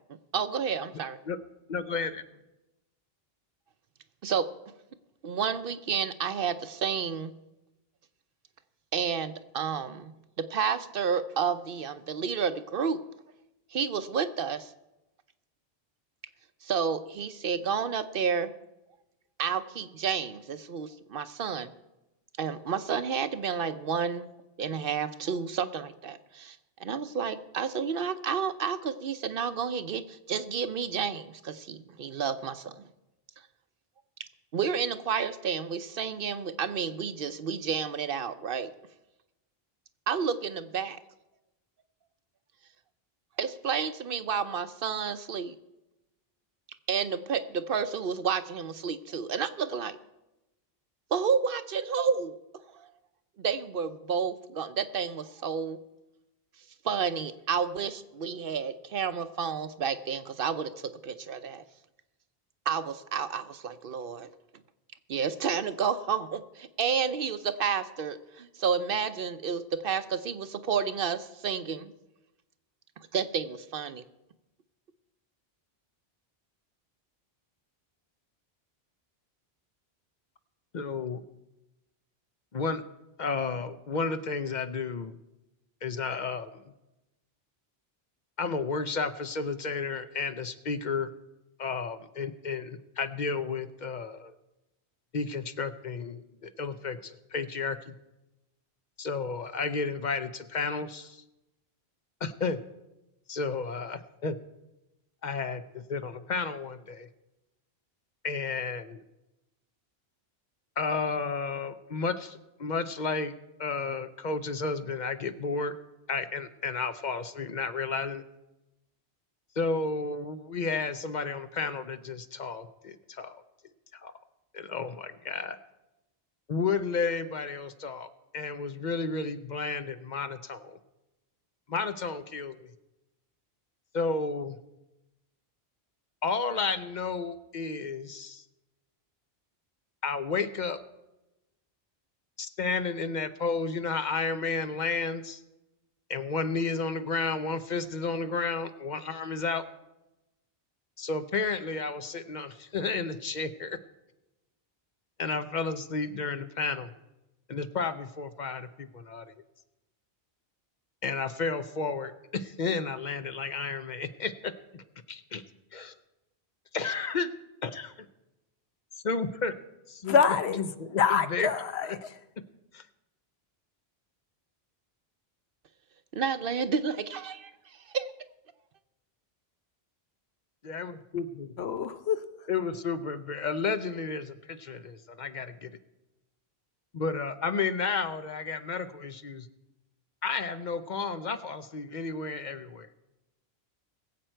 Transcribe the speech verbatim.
Oh, go ahead. I'm sorry. No, no, go ahead. So one weekend I had to sing, and um, the pastor of the um, the leader of the group, he was with us. So he said, "Going up there, I'll keep James." This was my son, and my son had to been like one and a half, two, something like that. And I was like, I said, you know, I, I, I could. He said, "No, go ahead, get just give me James," because he he loved my son. We're in the choir stand, we're singing. I mean, we just we jamming it out, right? I look in the back. Explain to me while my son sleep, and the pe- the person who was watching him was asleep too. And I'm looking like, well, who watching who? They were both gone. That thing was so funny. I wish we had camera phones back then, because I would have took a picture of that. I was I, I was like, Lord, yeah, it's time to go home. And he was a pastor, so imagine it was the pastor, because he was supporting us singing. That thing was funny. So one uh, one of the things I do is I um, I'm a workshop facilitator and a speaker, um, and, and I deal with uh, deconstructing the ill effects of patriarchy. So I get invited to panels. So uh, I had to sit on a panel one day, and uh, much much like uh, Coach's husband, I get bored, I, and and I'll fall asleep not realizing it. So we had somebody on the panel that just talked and talked and talked, and oh my God, wouldn't let anybody else talk, and was really really bland and monotone. Monotone kills me. So all I know is I wake up standing in that pose. You know how Iron Man lands and one knee is on the ground, one fist is on the ground, one arm is out? So apparently I was sitting on in the chair and I fell asleep during the panel. And there's probably four or five hundred people in the audience. And I fell forward and I landed like Iron Man. super, super, That is super not good. Not landed like Yeah, it was super. Oh. It was super embarrassing. Allegedly, there's a picture of this, and I got to get it. But uh, I mean, now that I got medical issues, I have no qualms. I fall asleep anywhere and everywhere.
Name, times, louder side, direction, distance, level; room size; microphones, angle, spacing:
voice 1, 0.3-1.2 4.2-4.5 5.2-7.3 8.9-13.0 13.7-14.7 16.6-18.5 19.4-21.7 22.4-24.3 24.6-32.9 34.5-38.7 40.1-41.0 43.4-45.5 46.9-50.0 51.1-52.4 52.8-52.9 53.4-55.8 56.8-60.7 61.0-61.6 62.7-64.3 65.1-71.9 73.1-74.0 176.1-178.1, right 6 dB, 65° right, 0.8 m, -30 dB
voice 2, 1.7-2.2 80.7-81.2 82.5-82.8 83.2-85.2 85.8-86.6 88.4-91.1 91.6-94.3 95.1-97.9 99.0-101.2 102.2-102.6 103.3-104.4 105.2-107.1 108.2-109.0 110.8-113.3 113.6-115.7 116.1-118.2 119.6-123.4 123.9-124.1 124.5-125.6 126.5-130.8 131.7-132.7 133.9-134.6 136.2-138.4 140.0-140.8 142.4-145.4 146.1-149.6 151.0-153.8 155.2-156.9 157.5-159.3 161.0-165.4 165.7-165.9 166.7-167.3 167.6-168.1 169.0-169.5 169.9-170.2 170.6-171.5 171.8-172.0 172.4-172.5 172.7-172.8 180.6-181.5 182.5-185.7 186.9-189.5 190.2-192.9, left 4 dB, 50° left, 0.8 m, -32 dB
voice 3, 170.1-170.6 171.0-172.1 181.6-182.2, left 6 dB, 80° left, 1.0 m, -26 dB
21.5 x 7.8 x 4.5 m
omnidirectional pair, 1.1 m